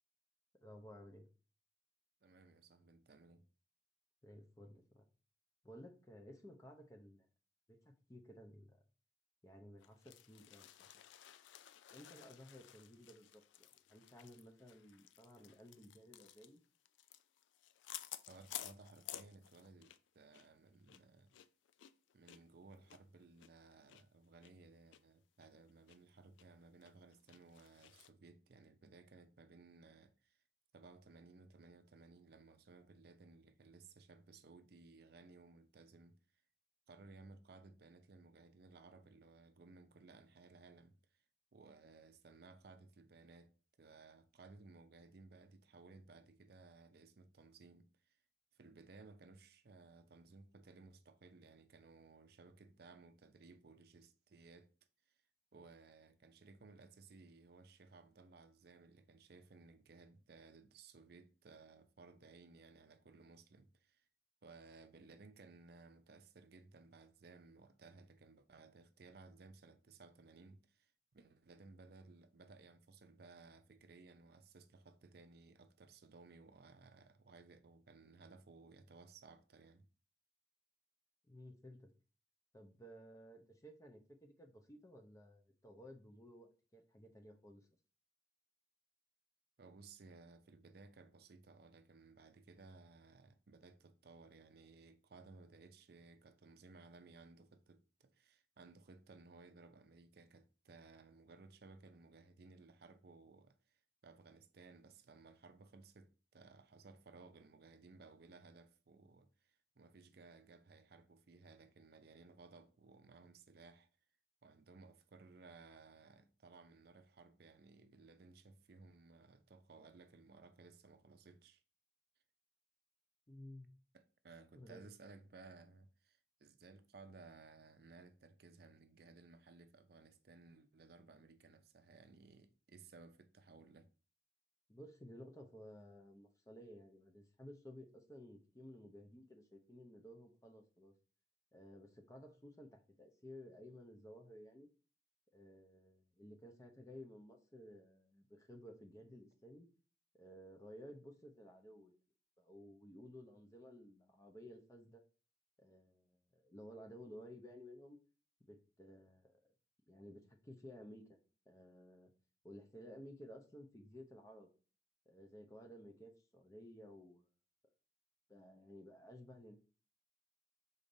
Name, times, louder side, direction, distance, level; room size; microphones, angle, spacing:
voice 1, 0.6-1.3 4.2-5.0 5.6-7.3 7.7-8.8 9.4-11.0 11.9-16.6 81.2-81.9 82.5-87.7 123.3-123.7 124.5-124.9 134.7-140.9 141.5-144.7 145.3-149.7 150.1-151.9 152.4-155.0 155.6-158.0 158.4-159.5 159.9-161.2 161.5-162.1 162.4-164.5 165.1-167.3 168.3-169.5, equal, 15° left, 0.6 m, -56 dB
voice 2, 2.2-3.5 18.3-21.3 22.1-30.4 30.7-36.2 36.9-41.2 41.5-48.2 48.5-54.7 55.5-64.1 64.4-79.9 89.6-113.9 114.4-121.6 123.9-133.9, right 3 dB, 55° right, 0.5 m, -60 dB
sound 1, 9.8-20.1 20.3-20.5 20.8-24.0 24.4-24.5 24.9-25.0 25.4-26.0 26.4-26.5 26.8-28.1, left 12 dB, 85° left, 0.3 m, -54 dB
5.1 x 4.0 x 2.6 m
head